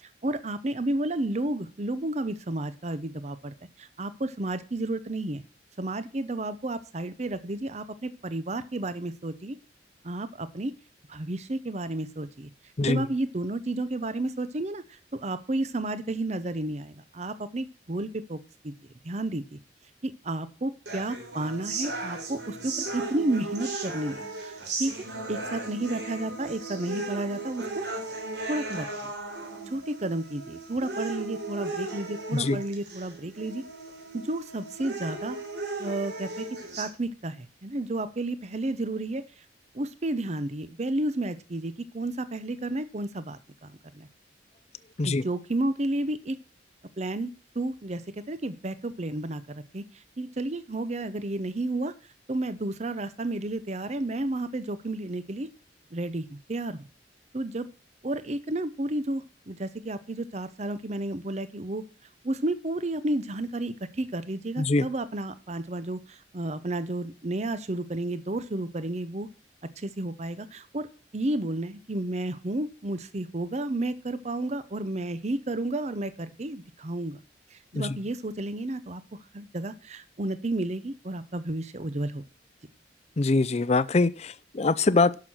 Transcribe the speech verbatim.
और आपने अभी बोला लोग, लोगों का भी समाज का भी दबाव पड़ता है। आपको समाज की ज़रूरत नहीं है। समाज के दबाव को आप साइड पे रख दीजिए, आप अपने परिवार के बारे में सोचिए, आप अपने भविष्य के बारे में सोचिए। जब आप जी, ये दोनों चीज़ों के बारे में सोचेंगे ना, तो आपको ये समाज कहीं नज़र ही नहीं आएगा। आप अपने गोल पे फ़ोकस कीजिए, ध्यान दीजिए कि आपको क्या पाना है, आपको उसके ऊपर कितनी मेहनत करनी है, ठीक है? एक साथ नहीं बैठा जाता, एक साथ नहीं पढ़ा जाता, उसको थोड़ा-थोड़ा करिए। छोटे कदम कीजिए, थोड़ा पढ़ लीजिए, थोड़ा ब्रेक लीजिए, थोड़ा जी, पढ़ लीजिए, थोड़ा ब्रेक लीजिए। जो सबसे ज़्यादा अ, कहते हैं कि प्राथमिकता है, है ना? जो आपके लिए पहले ज़रूरी है, उस पे ध्यान दिए। वैल्यूज़ मैच कीजिए कि कौन-सा पहले करना है, कौन-सा बाद में काम करना है। जी, जोखिमों के लिए भी एक प्लान टू जैसे कहते हैं ना कि बैकअप प्लान बनाकर रखें कि चलिए हो गया, अगर ये नहीं हुआ, तो मैं दूसरा रास्ता मेरे लिए तैयार है, मैं वहाँ पे जोखिम लेने के लिए रेडी हूँ, तैयार हूँ। तो जब और एक ना पूरी जो जैसे कि आपकी जो चार सालों की मैंने बोला कि वो उसमें पूरी अपनी जानकारी इकट्ठी कर लीजिएगा, जी, तब अपना पाँचवाँ जो अ, अपना जो नया शुरू करेंगे, दौर शुरू करेंगे, वो अच्छे से हो पाएगा। और ये बोलना है कि मैं हूँ, मुझसे होगा, मैं कर पाऊँगा और मैं ही करूँगा और मैं करके दिखाऊँगा। जब आप जी। ये सोच लेंगे ना, तो आपको हर जगह उन्नति मिलेगी और आपका भविष्य उज्जवल होगा। जी। जी, जी, वाक़ई आपसे बात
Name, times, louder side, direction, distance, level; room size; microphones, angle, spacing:
voice 1, 0.0-5.4 5.8-9.6 10.0-10.7 11.1-12.5 12.8-19.6 20.0-25.0 25.3-27.9 28.5-28.9 29.7-33.6 34.1-35.4 35.8-39.4 39.7-44.1 45.0-46.4 47.0-51.9 52.3-55.5 55.9-56.8 57.3-57.7 58.0-61.8 62.2-69.3 69.8-77.2 77.5-79.0 79.3-82.2, right 2 dB, 40° right, 0.7 m, -32 dB
sound 1, 20.9-36.9, right 3 dB, 75° right, 3.5 m, -36 dB
voice 2, 83.2-85.2, left 3 dB, 35° left, 0.5 m, -23 dB
11.5 x 6.4 x 6.1 m
head